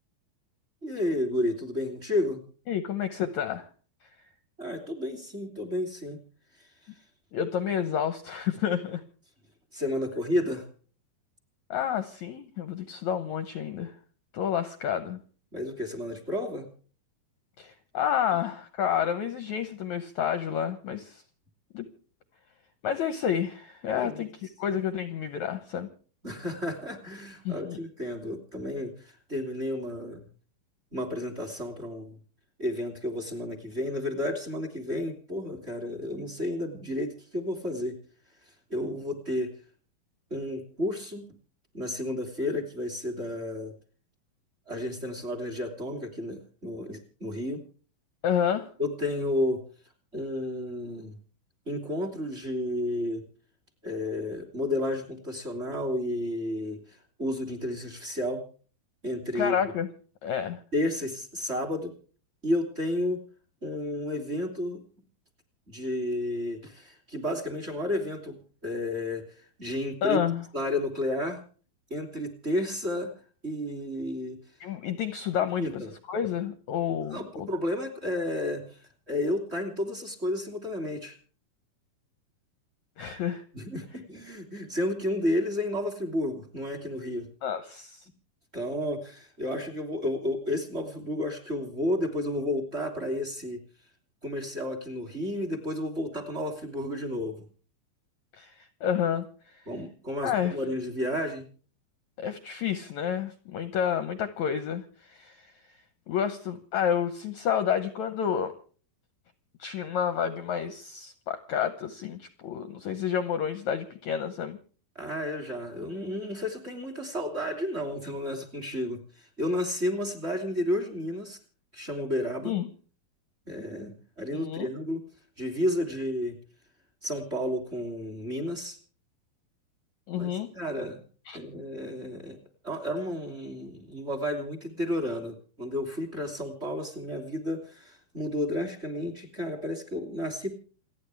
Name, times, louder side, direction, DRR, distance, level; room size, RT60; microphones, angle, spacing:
voice 1, 0.8-2.4 4.6-6.2 6.6-7.0 9.7-10.7 15.5-16.7 23.9-24.3 26.2-30.3 30.9-32.2 32.6-38.0 38.4-39.5 40.3-41.3 41.7-43.7 44.7-47.6 48.8-49.6 50.1-51.2 51.7-53.3 53.8-58.4 59.0-59.6 60.7-61.9 62.4-63.2 63.6-64.8 65.7-68.4 68.6-70.2 70.5-71.4 71.9-73.1 73.4-74.4 75.6-75.9 77.1-81.2 83.5-87.3 88.5-93.6 94.2-97.4 99.7-101.5 114.9-121.4 121.7-122.5 123.5-125.0 125.4-126.4 127.0-128.8 130.1-131.0 131.3-132.4 132.6-140.5, left 1 dB, 20° right, 6 dB, 2.7 m, -32 dB
voice 2, 2.7-3.7 7.3-9.0 11.7-14.0 14.3-15.2 17.6-21.2 21.7-21.9 22.8-24.3 24.6-25.9 27.5-27.8 48.2-48.7 59.4-59.9 60.2-60.6 70.0-70.4 74.6-75.8 76.1-77.5 83.0-83.4 87.4-88.1 98.3-99.3 99.5-99.7 100.2-100.5 102.2-105.5 106.1-108.5 109.6-114.6 122.4-122.7 124.3-124.7 130.1-130.5 131.3-131.4, left 8 dB, 70° left, 10 dB, 1.9 m, -29 dB
28.0 x 10.5 x 3.4 m, 0.41 s
omnidirectional pair, 4.3 m